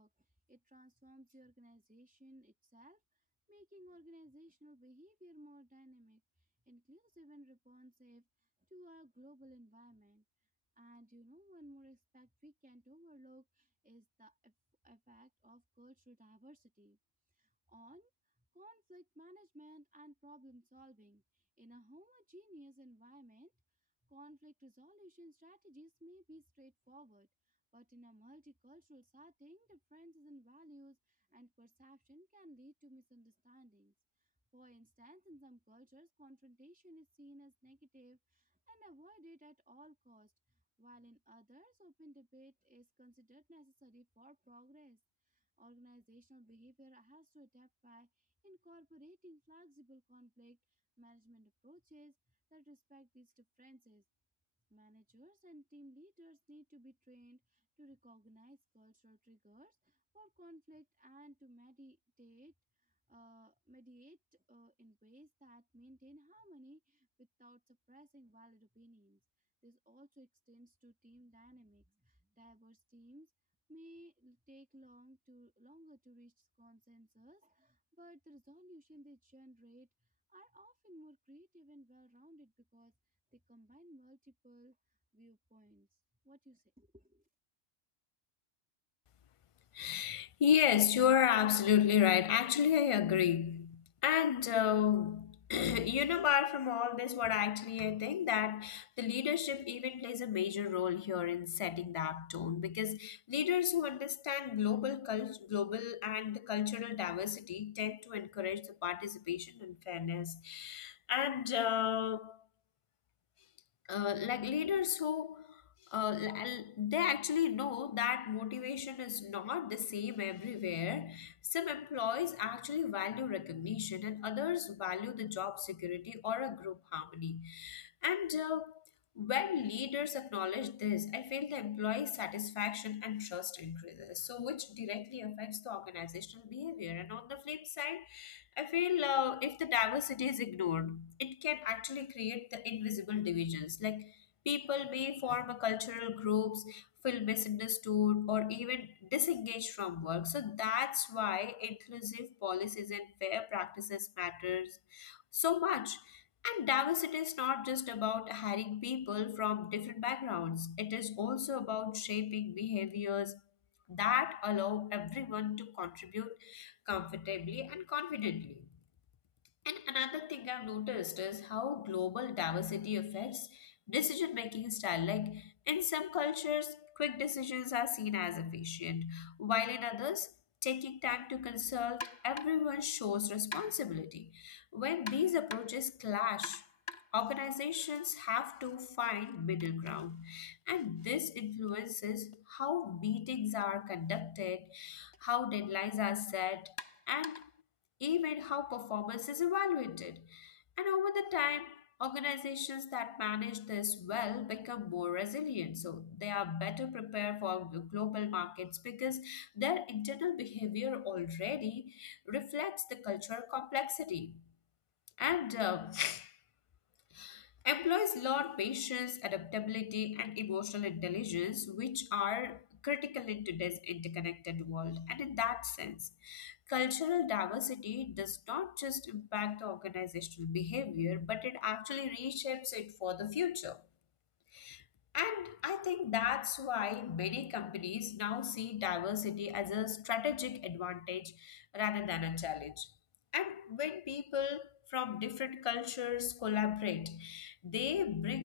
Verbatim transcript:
It transforms the organization itself, making organizational behavior more dynamic, inclusive, and responsive to our global environment. And you know, one more aspect we can't overlook is the eff- effect of cultural diversity on conflict management and problem solving. In a homogeneous environment, conflict resolution strategies may be straightforward, but in a multicultural setting, differences in values and perception can lead to misunderstandings. For instance, in some cultures, confrontation is seen as negative and avoided at all costs, while in others, open debate is considered necessary for progress. Organizational behavior has to adapt by incorporating flexible conflict management approaches that respect these differences. Managers and team leaders need to be trained to recognize cultural triggers for conflict and to meditate, uh, mediate uh, in ways that maintain harmony without suppressing valid opinions. This also extends to team dynamics. Diverse teams may take long to longer to reach consensus, but the resolution they generate are often more creative and well-rounded because they combine multiple viewpoints. What you say? Yes, you are absolutely right. Actually, I agree. And uh, you know, apart from all this, what actually I think that the leadership even plays a major role here in setting that tone because leaders who understand global cult- global and the cultural diversity tend to encourage the participation and fairness. And uh, uh, like leaders who uh, l- they actually know that motivation is not the same everywhere. Some employees actually value recognition and others value the job security or a group harmony. And uh, when leaders acknowledge this, I feel the employee satisfaction and trust increases, so which directly affects the organizational behavior. And on the flip side, I feel uh, if the diversity is ignored, it can actually create the invisible divisions. Like people may form a cultural groups, feel misunderstood, or even disengaged from work. So that's why inclusive policies and fair practices matters so much. And diversity is not just about hiring people from different backgrounds, it is also about shaping behaviors that allow everyone to contribute comfortably and confidently. And another thing I've noticed is how global diversity affects decision making style. Like in some cultures, quick decisions are seen as efficient, while in others, taking time to consult everyone shows responsibility. When these approaches clash, organizations have to find middle ground, and this influences how meetings are conducted, how deadlines are set, and even how performance is evaluated. And over the time, organizations that manage this well become more resilient. So they are better prepared for the global markets because their internal behavior already reflects the cultural complexity. And uh, employees learn patience, adaptability, and emotional intelligence, which are critical in today's interconnected world. And in that sense, cultural diversity does not just impact the organizational behavior, but it actually reshapes it for the future. And I think that's why many companies now see diversity as a strategic advantage rather than a challenge. And when people from different cultures collaborate, they bring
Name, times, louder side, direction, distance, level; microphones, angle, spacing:
voice 1, 0.0-3.0 3.5-8.3 8.7-10.2 10.8-14.5 14.8-17.0 17.4-23.5 24.0-33.9 34.2-45.0 45.3-50.6 51.0-54.0 54.7-62.5 62.8-69.2 69.6-73.3 73.7-82.9 83.3-84.8 85.1-85.9 86.2-87.3, right 1 dB, 5° right, 4.0 m, -59 dB
voice 2, 89.7-112.4 113.9-115.6 115.9-128.8 129.2-144.2 144.5-163.4 163.9-168.7 169.6-180.3 180.6-186.7 187.1-196.8 197.1-197.5 198.0-214.4 215.2-216.4 217.1-233.8 234.5-234.8 235.1-242.9 243.3-248.4, left 9 dB, 50° left, 0.4 m, -35 dB
sound 1, 182.0-182.7 183.5-184.0 185.1-185.9 186.4-188.2 188.5-192.4 193.5-193.6 194.1-194.2 195.1-195.3 196.8-197.6, left 3 dB, 85° left, 6.0 m, -48 dB
omnidirectional pair, 1.1 m